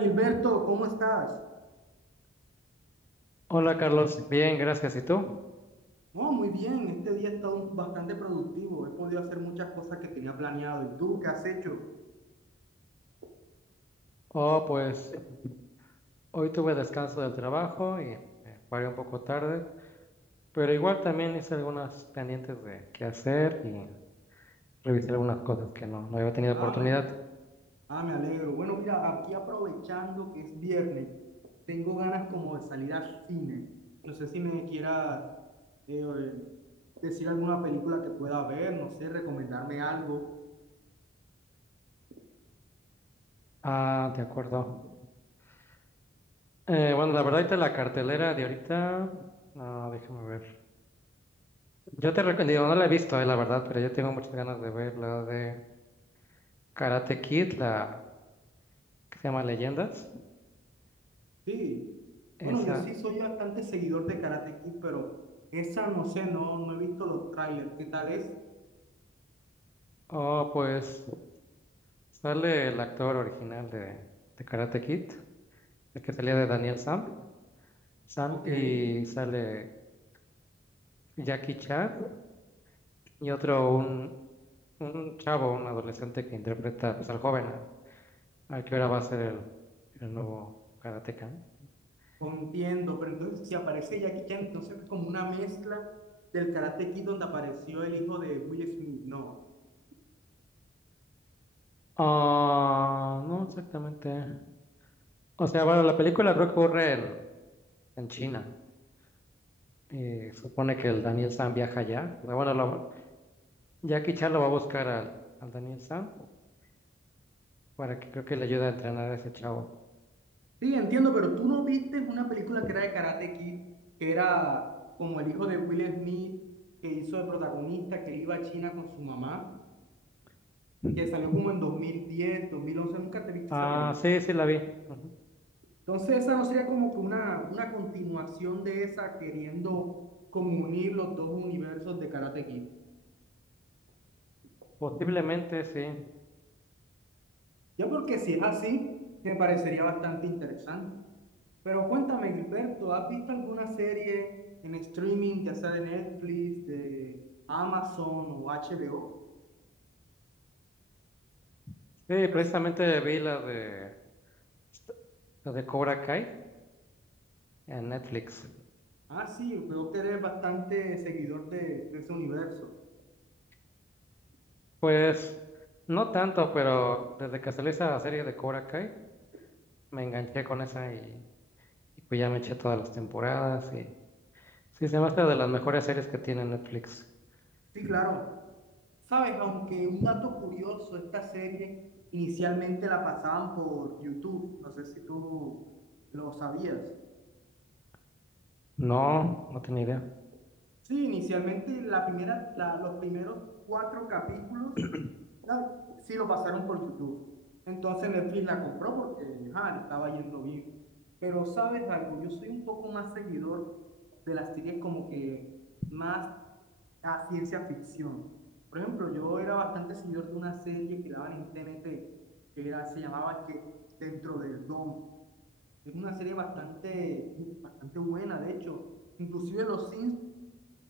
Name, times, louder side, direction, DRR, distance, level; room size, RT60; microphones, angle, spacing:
voice 1, 0.0-1.3 6.1-11.8 26.5-26.9 27.9-31.1 31.7-33.6 34.0-35.2 35.9-36.4 37.0-40.3 61.5-61.8 62.4-65.1 65.5-68.3 78.3-78.8 92.2-95.8 96.3-99.3 120.6-123.6 124.0-124.6 125.0-126.3 126.8-129.4 131.0-133.9 135.9-139.9 140.3-142.7 147.8-148.9 149.2-150.9 151.6-154.4 154.6-157.2 157.5-159.1 162.3-162.4 169.1-172.7 187.7-188.2 189.1-191.7 192.1-195.6 196.1-196.8 200.9-203.4 203.7-204.7 205.4-205.7 206.1-207.1 207.7-210.6 211.2-213.6 214.3-215.4 215.9-216.2 217.0-218.2 218.7-222.0 222.6-223.6 224.0-225.0 225.9-227.5 227.8-228.8 229.2-230.1, right 2 dB, 75° right, 7 dB, 0.9 m, -32 dB
voice 2, 3.5-5.4 14.3-15.5 16.3-18.2 18.5-18.9 19.3-19.6 20.5-23.9 24.8-27.0 43.6-44.8 46.7-49.1 49.6-50.5 52.0-55.6 56.8-58.0 59.2-60.2 62.4-62.8 70.1-71.1 72.2-74.0 74.5-75.0 76.0-77.1 78.2-79.7 81.2-82.2 83.2-84.1 84.8-87.6 88.5-89.4 90.0-90.5 90.8-91.4 102.0-103.5 103.7-104.4 105.4-107.2 108.0-108.4 109.9-112.8 113.8-115.1 115.4-116.1 117.8-119.7 122.6-122.7 130.8-131.0 133.5-135.1 144.8-146.0 162.1-163.9 165.5-166.3 167.7-168.5 174.8-175.3 175.9-178.9 179.9-181.2 182.1-183.9 184.8-187.0 198.8-200.0 204.8-205.1, left 1 dB, 10° left, 9 dB, 0.3 m, -29 dB
8.0 x 4.1 x 6.1 m, 1.2 s
head